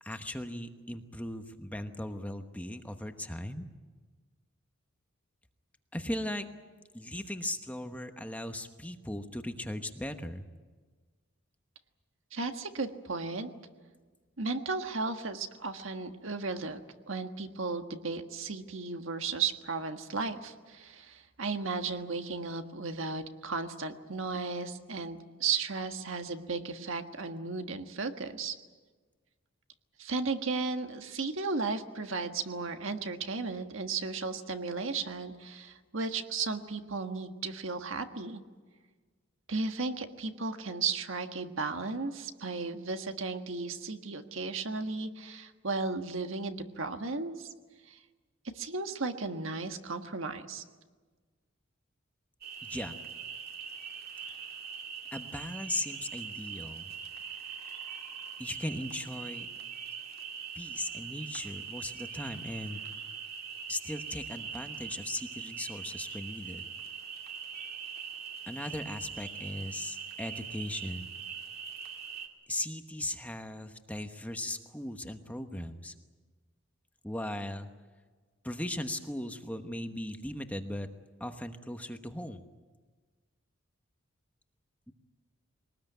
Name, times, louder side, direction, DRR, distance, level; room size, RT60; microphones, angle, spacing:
voice 1, 0.0-3.7 5.9-6.5 6.9-10.4 52.6-53.0 55.1-56.9 58.4-59.5 60.6-62.8 63.7-66.6 68.5-71.1 72.5-75.9 77.0-77.7 78.4-80.9 81.2-82.4 84.9-85.0, left 1 dB, 5° left, 7 dB, 1.1 m, -38 dB
voice 2, 12.3-13.5 14.4-16.8 17.1-28.6 30.0-38.4 39.5-47.5 47.9-48.0 48.5-50.6, right 4 dB, 70° right, 6 dB, 1.6 m, -35 dB
sound 1, 52.4-72.3, right 6 dB, 45° right, 2.5 m, -42 dB
22.5 x 19.5 x 9.2 m, 1.4 s
head